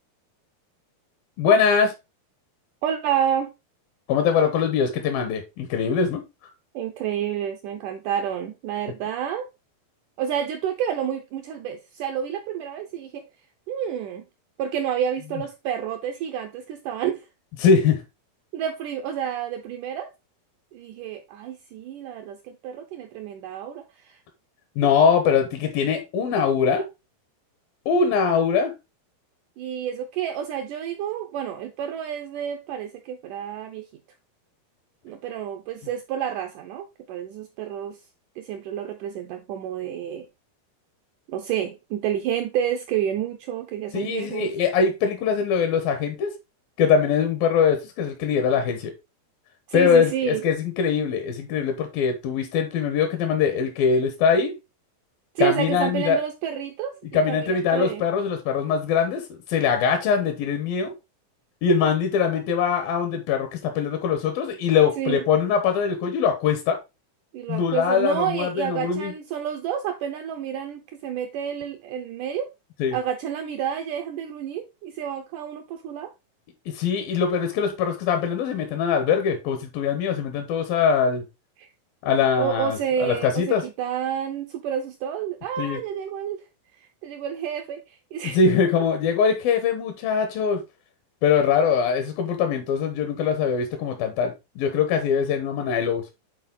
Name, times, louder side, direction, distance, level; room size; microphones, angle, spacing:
voice 1, 1.4-1.9 4.1-6.2 17.6-18.0 24.8-26.9 27.9-28.7 43.9-46.3 46.8-48.9 49.7-54.6 55.4-56.2 57.1-60.9 61.6-66.8 67.5-69.1 72.8-73.0 76.7-81.2 82.0-83.6 85.6-85.8 88.2-90.6 91.2-96.0, left 6 dB, 75° left, 2.7 m, -22 dB
voice 2, 2.8-3.5 6.7-9.5 10.2-13.2 13.7-14.2 14.6-17.3 18.5-20.1 20.7-24.2 29.6-33.9 35.0-38.0 38.4-40.3 41.3-44.5 49.7-50.4 55.4-57.0 57.3-58.1 65.0-65.2 67.3-72.5 72.9-76.1 81.6-81.7 82.4-86.4 86.8-88.4, right 9 dB, 80° right, 1.8 m, -29 dB
8.4 x 4.1 x 3.6 m
omnidirectional pair, 4.3 m